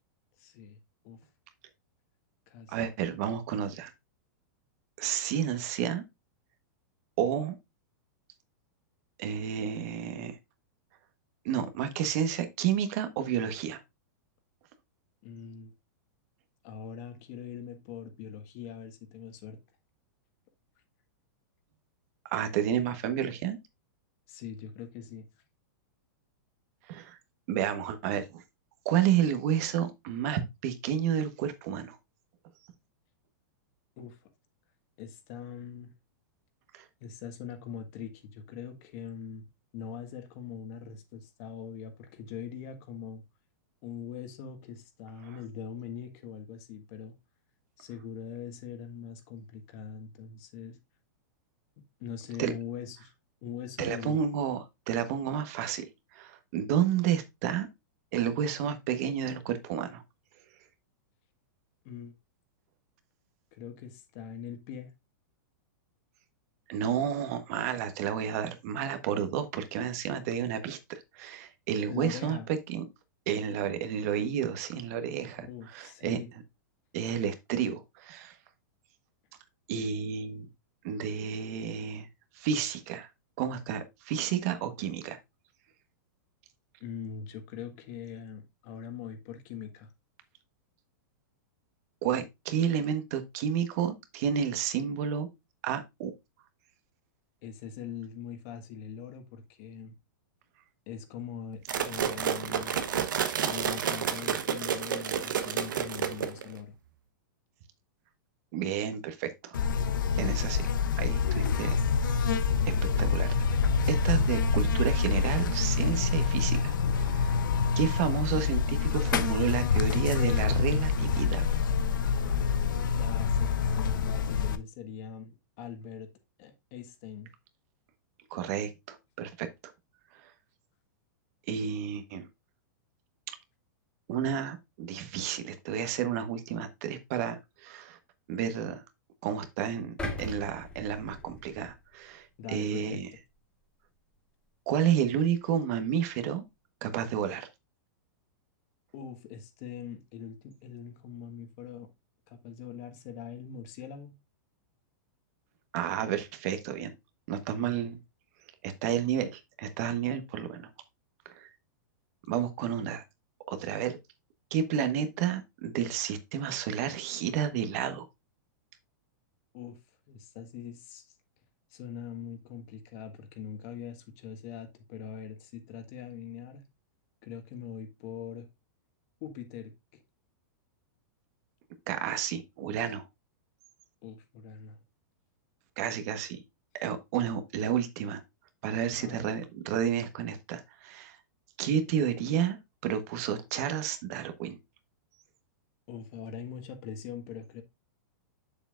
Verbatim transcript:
Sí, uf, A casi. ver, vamos con otra. Ciencia o... eh, no, más que ciencia, química o biología. Mm, ahora quiero irme por biología a ver si tengo suerte. Ah, ¿te tienes más fe en biología? Sí, yo creo que sí. Veamos, a ver. ¿Cuál es el hueso más pequeño del cuerpo humano? Uf, esta, esta suena como tricky. Yo creo que um, no va a ser como una respuesta obvia, porque yo diría como un hueso que está en el dedo meñique o algo así, pero seguro debe ser más complicada. Entonces, no sé, Te, un hueso, un hueso te la del... pongo, te la pongo más fácil. ¿Dónde está el hueso más pequeño del cuerpo humano? mm, creo que está en el pie. No, mala, te la voy a dar. Mala por dos, porque más encima te di una pista. El En la hueso más oreja. pequeño, en, la ore- en el oído, sí, en la oreja, Uf, eh, sí. es el estribo. Y de física, ¿cómo está? ¿Física o química? Mm, yo creo que eh, ahora me voy por química. ¿Cuál- ¿Qué elemento químico tiene el símbolo A U? Ese es el muy fácil, el oro, porque es como el, el metal símbolo justamente en el mundo, es el oro. Bien, perfecto. En esa sí, ahí estuviste espectacular. Esta es de cultura general, ciencia y física. ¿Qué famoso científico formuló la teoría de la relatividad? Ah, sí, ese es fácil, ese sería Albert eh, Einstein. Correcto, perfecto. Y una difícil, te voy a hacer unas últimas tres para ver cómo está en, en, la, en las más complicadas. Dale, perfecto. Eh, ¿cuál es el único mamífero capaz de volar? Uf, este, el, último, el único mamífero capaz de volar será el murciélago. Ah, perfecto, bien. No estás mal, estás al nivel, estás al nivel por lo menos. Vamos con una, otra vez. ¿Qué planeta del sistema solar gira de lado? Uf, esta sí es- suena muy complicada porque nunca había escuchado ese dato, pero a ver, si trato de adivinar, creo que me voy por Júpiter. Casi, Urano, Uf, Urano. casi, casi. Eh, Una, la última, para ver si A te ver, re- redimes con esta. ¿Qué teoría propuso Charles Darwin? uf, ahora hay mucha presión, pero creo,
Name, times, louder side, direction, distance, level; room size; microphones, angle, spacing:
voice 1, 0.4-0.8 1.0-1.2 2.5-2.9 15.2-15.7 16.6-19.6 24.3-25.3 34.0-34.3 35.0-35.9 37.0-39.5 39.7-43.2 43.8-47.1 47.8-50.8 52.0-53.1 53.4-54.2 61.8-62.1 63.5-64.9 71.9-72.5 75.4-76.3 86.8-89.9 97.4-100.0 100.9-102.8 103.5-106.7 123.0-126.1 126.4-127.3 142.4-143.0 148.9-151.9 152.3-154.1 157.6-157.9 169.5-169.8 170.1-171.1 171.7-176.6 177.2-178.5 179.2-180.0 184.0-184.8 189.0-189.3 195.9-197.6, left 7 dB, 50° left, 1.6 m, -42 dB
voice 2, 2.7-3.9 5.0-6.0 7.2-7.6 9.2-10.4 11.4-13.8 22.2-23.6 26.9-27.2 27.5-28.4 28.8-32.0 36.7-36.8 52.4-52.5 53.8-55.9 56.1-57.7 58.1-60.0 66.7-72.4 72.7-72.8 73.3-75.5 75.7-76.2 76.9-78.4 79.7-80.5 80.8-82.1 82.3-83.1 83.4-85.2 92.0-95.3 95.6-96.1 108.5-109.6 110.2-110.7 111.0-111.8 112.1-112.2 113.0-113.3 113.9-117.3 117.8-121.4 128.3-129.5 130.2-130.3 131.5-132.2 134.1-138.0 138.3-138.8 139.2-143.1 144.7-146.4 146.8-147.5 155.7-156.9 157.3-158.0 158.6-160.7 161.2-161.5 162.3-163.0 163.5-164.0 164.5-168.0 181.9-183.1 185.8-186.4 186.7-188.2 188.6-191.2 191.6-192.6 192.8-194.6, right 9 dB, 50° right, 1.3 m, -31 dB
sound 1, 101.7-106.6, right 8 dB, 80° right, 1.1 m, -30 dB
Buzz, 109.5-124.6, left 5 dB, 85° left, 0.8 m, -26 dB
sound 2, 140.0-142.2 142.6-142.8, left 1 dB, 10° left, 2.1 m, -39 dB
7.1 x 6.9 x 2.5 m
hypercardioid pair, 135°, 10 cm